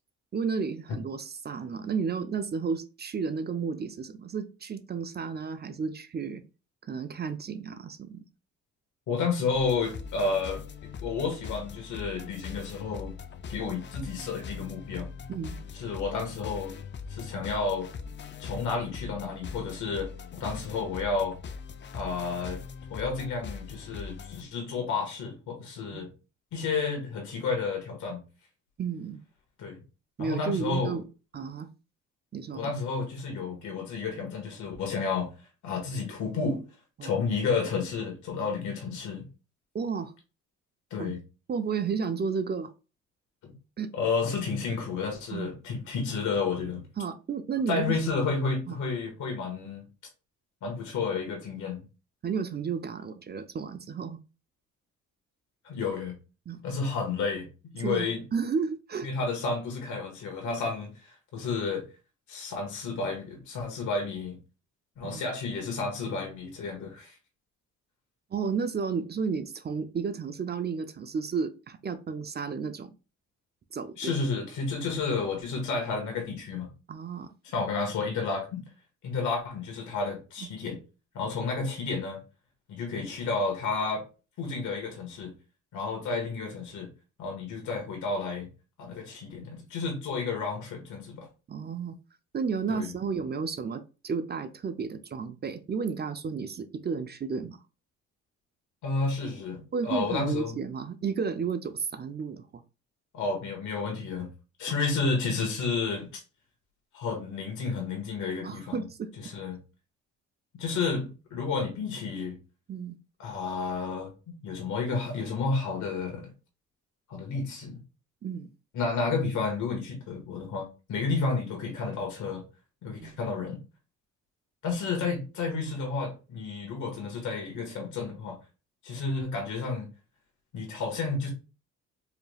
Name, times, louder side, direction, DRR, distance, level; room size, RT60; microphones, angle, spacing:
voice 1, 0.3-6.4 6.9-8.2 15.3-15.6 25.9-26.1 28.8-29.2 30.2-31.0 31.3-31.7 32.3-32.7 37.0-37.1 39.7-40.1 41.0-41.1 41.5-42.7 43.8-43.9 45.3-45.5 47.0-48.0 48.7-48.8 52.2-54.2 56.5-56.6 57.8-59.1 65.0-65.2 68.3-72.9 73.7-74.1 76.9-77.3 91.5-92.0 92.3-97.6 99.7-102.6 104.7-104.8 108.4-109.1 112.7-113.0 118.2-118.5 123.0-123.2, right 5 dB, 35° right, 9 dB, 0.5 m, -32 dB
voice 2, 9.1-13.1 13.5-15.1 15.8-16.8 17.1-17.9 18.4-21.3 21.9-22.6 22.9-26.1 26.5-28.2 29.6-29.8 30.2-31.0 32.5-35.3 35.6-36.6 37.0-39.3 40.9-41.2 43.4-43.5 43.9-46.8 47.7-49.8 50.6-51.8 55.6-56.1 56.6-57.5 57.7-58.2 59.0-61.8 62.3-64.4 65.0-67.1 74.0-76.7 77.4-78.6 79.0-80.8 81.1-82.2 82.7-84.0 84.4-85.3 85.7-86.9 87.2-88.5 88.8-91.3 92.7-92.9 98.8-100.5 103.1-104.3 104.6-106.2 106.9-108.9 109.2-109.6 110.6-112.4 113.2-116.3 117.1-117.8 118.7-122.4 122.8-123.6 124.6-128.4 128.8-129.9 130.5-131.3, left 4 dB, 75° left, 1 dB, 1.6 m, -31 dB
sound 1, 9.5-24.4, left 5 dB, 40° left, 0.5 m, -41 dB
4.8 x 3.2 x 2.3 m, 0.32 s
cardioid pair, 90°, 30 cm